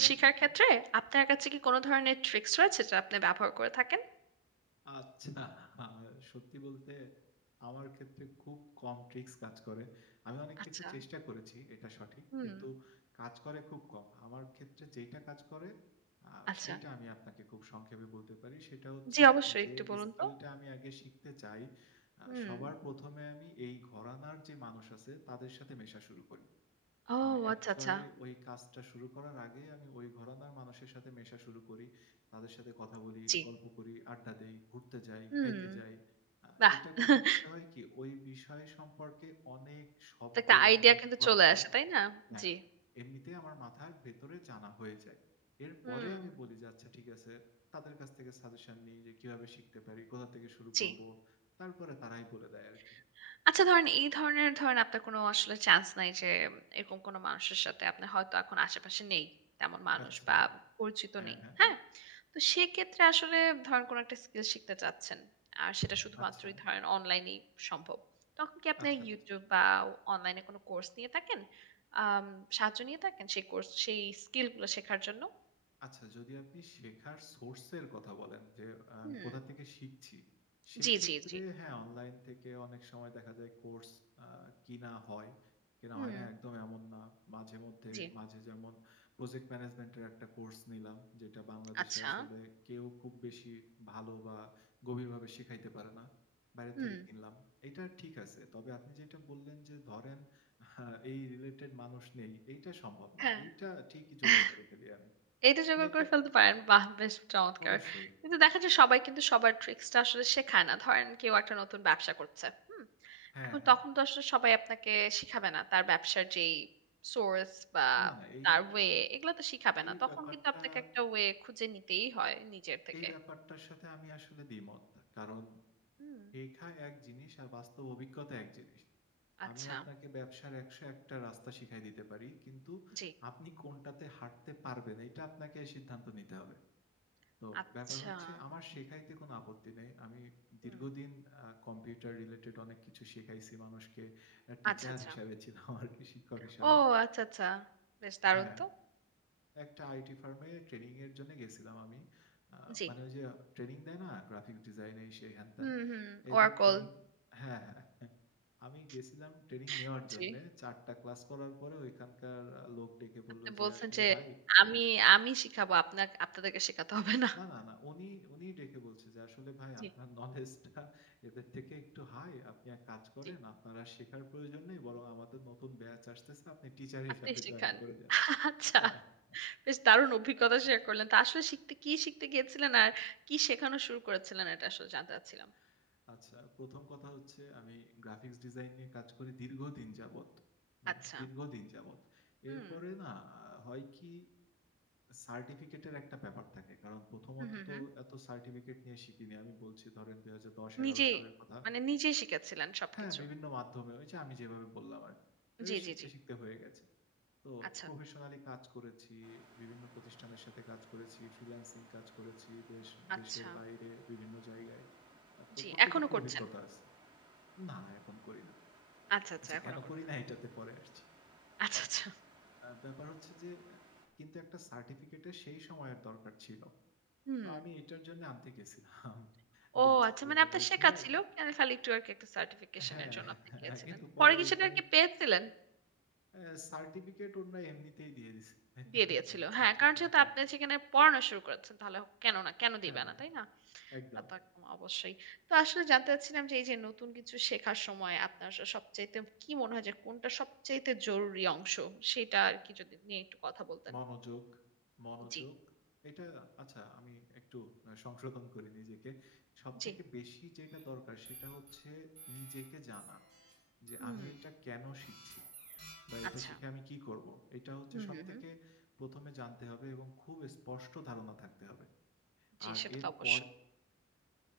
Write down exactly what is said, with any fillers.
শিখার ক্ষেত্রে আপনার কাছে কি কোন ধরনের ট্রিকস রয়েছে যা আপনি ব্যবহার করে থাকেন? আচ্ছা, সত্যি বলতে আমার ক্ষেত্রে খুব কম ট্রিক্স কাজ করে। আমি অনেক কিছু আচ্ছা। চেষ্টা করেছি, এটা সঠিক। হুম। কিন্তু কাজ করে খুব কম। আমার ক্ষেত্রে যেইটা কাজ করে আ আচ্ছা। সেইটা আমি আপনাকে খুব সংক্ষেপে বলতে পারি। সেটা জি, হচ্ছে অবশ্যই যে একটু বলুন তো। স্কিলটা আমি আগে শিখতে চাই, আ হুম। সবার প্রথম এ আমি এই ঘরানার যে মানুষ আছে তাদের সাথে মেশা শুরু করি। ও মানে আচ্ছা, আচ্ছা। অ্যাকচুয়ালি ওই কাজটা শুরু করার আগে আমি ওই ঘরানার মানুষের সাথে মেশা শুরু করি। তাদের সাথে কথা বলি, জি। গল্প করি, আড্ডা দেই, ঘুরতে যাই, হুম। খাইতে যাই। আ বাহ! এটা করতে, করতে হয় কি ওই বিষয় সম্পর্কে অনেক তো শব্দ, একটা আইডিয়া অনেক কিন্তু চলে কথা আসে, তাই না? হ্যাঁ, জি। এমনিতেই আমার মাথার ভেতরে জানা হয়ে যায়। এরপরে হুম। আমি বলি যে আচ্ছা ঠিক আছে, তাদের কাছ থেকে সাজেশন নিই যে কিভাবে শিখতে পারি, কোথা থেকে শুরু জি। করব। তারপরে তারাই বলে দেয় আরকি। আচ্ছা ধরেন এই ধরনের ধরেন আপনার কোনো আসলে চান্স নাই যে এরকম কোনো মানুষের সাথে আপনার হয়তো এখন আশেপাশে নেই তেমন মানুষ আচ্ছা। বা পরিচিত হ্যাঁ, নেই। হ্যাঁ। হ্যাঁ? তো সেক্ষেত্রে আসলে ধরেন কোনো একটা স্কিল শিখতে চাচ্ছেন। আর সেটা আচ্ছা, শুধুমাত্রই ধরেন অনলাইনেই সম্ভব। তখন কি আপনি আচ্ছা, আচ্ছা। YouTube বা অনলাইনে কোনো কোর্স নিয়ে থাকেন? আম সাহায্য নিয়ে থাকেন সেই কোর্স সেই স্কিল গুলো শেখার জন্য? আচ্ছা, যদি আপনি শেখার সোর্স এর কথা বলেন যে আ আমি হুম। কোথা থেকে শিখছি, জি, জি, জি। সেক্ষেত্রে হ্যাঁ, অনলাইন থেকে অনেক সময় দেখা যায় কোর্স আ কিনা হয়। কেনা হয় হুম। না একদম এমন না। মাঝে মধ্যে জি। মাঝে যেমন প্রজেক্ট ম্যানেজমেন্ট এর একটা কোর্স নিলাম, যেটা বাংলাদেশে আচ্ছা। আসলে কেউ খুব বেশি ভালো বা গভীরভাবে শিখাইতে পারে না। বাইরে হুম। থেকে কিনলাম। এইটা ঠিক আছে। তবে আপনি যেটা বললেন যে ধরেন আ এই রিলেটেড মানুষ নেই, এইটা সম্ভব না। হ্যাঁ। এইটা ঠিকই জোগাড় করে ফেলি আমি। এইটা জোগাড় করে সেক্ষেত্রে ফেলতে পারেন। বাহ! বেশ চমৎকার। অবশ্যই। কিন্তু দেখা যায় সবাই কিন্তু সবার ট্রিক্সটা আসলে শেখায় না। ধরেন কেউ একটা নতুন ব্যবসা করছে। হুম? হ্যাঁ, এখন হ্যাঁ। তখন তো আসলে সবাই আপনাকে শিখাবে না। তার ব্যবসার যেই সোর্স বা না, না এই, তার ওয়ে এগুলো তো শিখাবে না। এই তখন কিন্তু ব্যাপারটা আপনাকে একটা ওয়ে খুঁজে নিতেই হয় নিজের এই থেকে। ব্যাপারটার সাথে আমি আসলে দ্বিমত। কারণ হুম, শেখা এক জিনিস আর বাস্তব অভিজ্ঞতা এক জিনিস। আমি আচ্ছা। আপনাকে ব্যবসার একশো এক টা রাস্তা শিখাই দিতে পারি। কিন্তু জি। আপনি কোনটাতে হাঁটতে পারবেন এটা আপনাকে সিদ্ধান্ত নিতে হবে। তো ব্যাপার আচ্ছা। হচ্ছে আমার শেখাইতে কোনো আপত্তি নেই। আমি হুম। দীর্ঘদিন আ কম্পিউটার রিলেটেড অনেক কিছু শিখাইছি মানুষকে। আ আচ্ছা, টিচার আচ্ছা। হিসাবে ছিলাম আরকি, শিক্ষক ও হিসাবে। আচ্ছা, আচ্ছা। বেশ দারুণ হ্যাঁ। তো। একটা আইটি ফার্মে ট্রেনিং এর জন্য গেছিলাম আমি। আ জি। মানে ওই যে ট্রেনিং দেয় না? গ্রাফিক্স ডিজাইন এই সেই হ্যান-ত্যান। হুম, হুম। এদের ওরাকল। ট্রেনিং, হ্যাঁ, হ্যাঁ, হ্যাঁ। আমি গেছিলাম ট্রেনিং নেওয়ার জি। জন্যে। চার টা ক্লাস করার পরে ঐখানকার আ লোক ডেকে বলল আপনি যে, বলছেন "এ যে, ভাই।" "আমি, আমি শিখাবো আপনাক আপনাদেরকে শেখাতে হবে না।" না, না, না। উনি, উনি ডেকে বলছে যে, "আসলে ভাই জি, আপনার নলেজটা এদের থেকে একটু হাই। আপনি এক কাজ জি। করেন, আপনার আর শেখার প্রয়োজন নেই। বরং আমাদের নতুন ব্যাচ আসতেছে। আপনি টিচার আপনি হিসাবে জয়েন শিখান। করে যান।" আচ্ছা। হ্যাঁ। বেশ দারুণ অভিজ্ঞতা শেয়ার করলেন। তো আসলে শিখতে কি শিখতে গিয়েছিলেন আর কি শেখানো শুরু করেছিলেন এটা আসলে জানতে চাচ্ছিলাম। আচ্ছা, প্রথম কথা হচ্ছে আমি গ্রাফিক্স ডিজাইন নিয়ে কাজ করি দীর্ঘদিন যাবৎ। মানে আচ্ছা। দীর্ঘদিন যাবৎ। হুম, এরপরে না আ হয় কি সার্টিফিকেটের একটা ব্যাপার থাকে। কারণ হুম, প্রথমত হুম, তো হুম। এত সার্টিফিকেট নিয়ে শিখিনি। আমি বলছি ধরেন দুই হাজার দশ এগারো নিজেই সালের কথা। মানে নিজেই শিখেছিলেন হ্যাঁ, সবকিছু। বিভিন্ন মাধ্যমে ওই যে আমি যেভাবে বললাম আরকি। জি, ওই জি, জি। শিখতে, শিখতে হয়ে গেছে। তো আচ্ছা। প্রফেশনালি কাজ করেছি, বিভিন্ন প্রতিষ্ঠানের সাথে কাজ করেছি, ফ্রিল্যান্সিং কাজ করেছি দেশ দেশের আচ্ছা। বাইরে বিভিন্ন জায়গায়। আ তো জি, এখনো কতটুকু করছেন? অভিজ্ঞতা আছে। না, এখন করি না। আচ্ছা, আচ্ছা আচ্ছা, কেন এখনো করি করছেন। না এটাতে পরে আসছি। আচ্ছা, আচ্ছা। আ ব্যাপার হচ্ছে যে আ কিন্তু একটা সার্টিফিকেটের সেই সময়ের দরকার ছিল। তো হুম। আমি এটার জন্য আনতে গেছিলাম। ও যে আচ্ছা আচ্ছা মানে যে আপনার শেখা দেখলে ছিল। মানে খালি একটু আরকি একটা সার্টিফিকেশন এর হ্যাঁ, জন্য আপনি হ্যাঁ, গিয়েছিলেন। কিন্তু পরে পরে কি সেটা ওইখানে কি পেয়েছিলেন? অ্যা সার্টিফিকেট ওনারা এমনিতেই দিয়ে দিছে। দিয়ে দিয়েছিল। হ্যাঁ, কারণ যেহেতু হ্যাঁ, আপনি সেখানে পড়ানো শুরু করেছেন তাহলে কেন না? কেন দিবে হ্যাঁ, না, তাই না? তা একদম। তো একদম অবশ্যই। তো আসলে জানতে চাচ্ছিলাম যে এই যে নতুন কিছু শেখার সময় আপনার আসলে সবচাইতে কি মনে হয় যে কোনটা সবচাইতে জরুরি অংশ? সেটা আরকি যদি নিয়ে একটু কথা বলতেন। মনোযোগ, জি, মনোযোগ এটা আচ্ছা আমি একটু আ সংশোধন করি নিজেকে। জি। সবথেকে বেশি যেটা দরকার সেটা হচ্ছে নিজেকে জানা। যে আমি হুম, এটা কেন শিখছি? বা এটা আচ্ছা। শিখে আমি কি করব? এটা হচ্ছে হুম, হুম, হুম। সবথেকে প্রথম এ জানতে হবে এবং খুব স্পষ্ট ধারণা থাকতে হবে। জি, আর সেটা তো এরপর অবশ্যই।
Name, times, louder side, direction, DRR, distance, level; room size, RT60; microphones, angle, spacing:
voice 1, 0.0-4.0 10.8-10.9 12.3-12.6 16.5-16.8 19.1-20.3 22.3-22.6 27.1-28.0 33.3-33.4 35.3-35.8 36.6-37.4 40.5-42.6 45.9-46.1 50.7-50.9 53.2-59.3 59.6-60.0 60.3-60.5 60.8-65.3 65.6-68.0 68.4-71.4 71.9-75.3 79.0-79.3 80.8-81.2 86.0-86.3 87.9-88.1 91.9-92.3 96.8-97.0 103.2-103.5 104.2-104.5 105.4-116.7 117.0-117.5 117.7-118.1 118.4-119.8 120.2-120.3 121.0-123.1 126.0-126.3 129.4-129.8 133.0-133.1 137.5-137.6 137.9-138.4 144.6-144.7 146.6-147.7 148.0-148.7 152.7-152.9 155.6-156.9 159.7-159.9 160.2-160.3 163.5-164.1 164.5-166.1 166.3-167.4 169.8-169.9 177.3-177.4 177.6-177.7 178.1-178.9 179.3-185.4 191.0-191.2 192.5-192.6 197.4-197.9 200.8-201.2 201.6-202.9 205.6-205.9 213.3-213.5 215.6-216.1 219.1-219.6 221.6-222.1 227.3-227.6 229.7-232.5 232.7-233.1 233.6-233.7 234.2-235.5 238.9-243.5 243.7-243.9 244.7-253.9 255.3-255.4 259.8-259.9 264.0-264.3 267.9-268.4 272.6-273.4, right 8 dB, 75° right, 19 dB, 0.4 m, -31 dB
voice 2, 4.8-7.1 7.6-15.8 16.2-26.5 27.2-36.0 36.4-36.9 37.4-41.0 41.4-41.7 42.3-42.5 42.9-45.2 45.6-47.4 47.7-51.1 51.6-53.0 60.0-60.5 61.2-61.6 66.2-66.6 68.8-69.1 75.8-80.2 80.6-85.3 85.8-96.1 96.5-104.4 104.7-105.1 105.8-106.1 107.6-108.1 113.3-113.8 118.0-118.6 119.7-120.8 122.9-125.6 126.3-128.8 129.4-136.6 137.4-146.8 148.2-148.6 149.5-156.9 157.3-158.1 158.6-164.4 167.3-178.1 178.7-179.0 180.6-180.7 185.5-185.7 186.1-190.3 190.8-194.3 195.1-201.6 202.9-205.2 205.6-206.7 207.4-214.9 215.4-216.8 217.6-218.5 219.5-221.0 221.7-221.9 222.6-223.8 224.2-226.7 227.4-229.3 229.5-231.1 232.8-234.8 236.3-238.9 239.3-239.4 239.9-240.3 242.8-243.1 243.9-244.3 253.9-254.6 255.0-255.6 256.0-263.2 263.8-265.4 266.1-271.8 272.6-273.4, left 2 dB, 80° left, 8 dB, 1.2 m, -49 dB
sound 1, 209.2-224.1, right 2 dB, 25° right, 1.7 m, -62 dB
sound 2, 260.7-260.8 261.3-261.7 262.2-262.6 262.9-263.5 263.9-264.4 265.0-266.6, right 4 dB, 55° right, 6.2 m, -53 dB
16.5 x 12.5 x 3.2 m, 0.77 s
head